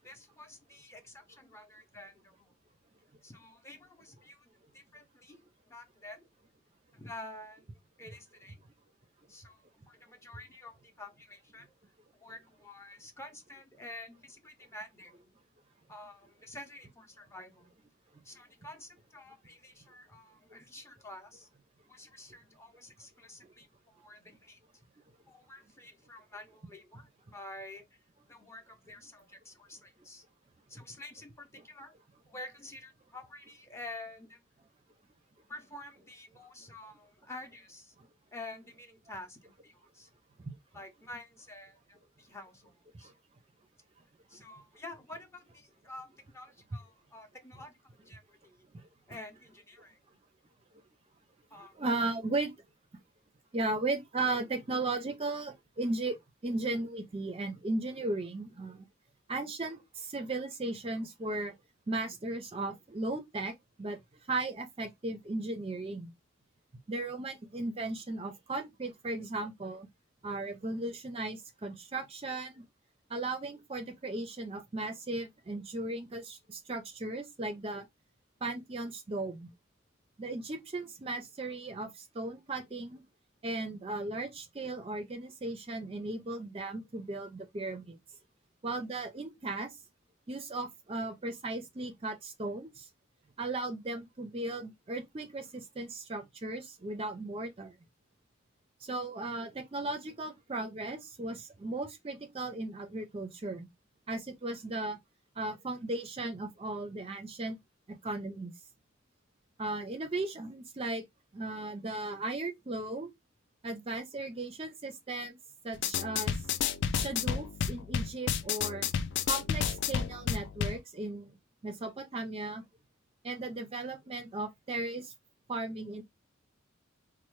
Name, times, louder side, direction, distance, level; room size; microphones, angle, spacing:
voice 1, 0.0-2.5 3.2-6.3 6.9-7.7 8.0-8.6 9.3-11.7 12.1-15.3 15.9-17.7 18.2-21.5 21.8-24.8 25.3-28.0 28.2-30.2 30.7-31.9 32.3-34.4 35.5-37.9 38.3-40.1 40.7-43.1 44.3-48.6 49.1-50.0 51.5-52.0, left 2 dB, 15° left, 0.6 m, -49 dB
voice 2, 51.5-52.5 53.5-56.2 56.4-58.8 59.3-61.6 61.9-63.5 63.8-64.0 64.3-66.1 66.9-69.9 70.2-72.6 73.1-77.9 78.4-79.5 80.2-83.0 83.4-88.0 88.6-89.7 90.3-92.9 93.4-97.7 98.8-103.7 104.1-105.0 105.4-107.6 107.9-108.5 109.6-111.0 111.3-113.1 113.6-115.4 115.6-116.4 116.9-118.9 119.3-121.3 121.6-122.6 123.2-125.1 125.5-126.0, right 2 dB, 30° right, 0.4 m, -36 dB
sound 1, 115.7-120.8, left 7 dB, 60° left, 0.3 m, -31 dB
4.2 x 2.1 x 3.0 m
head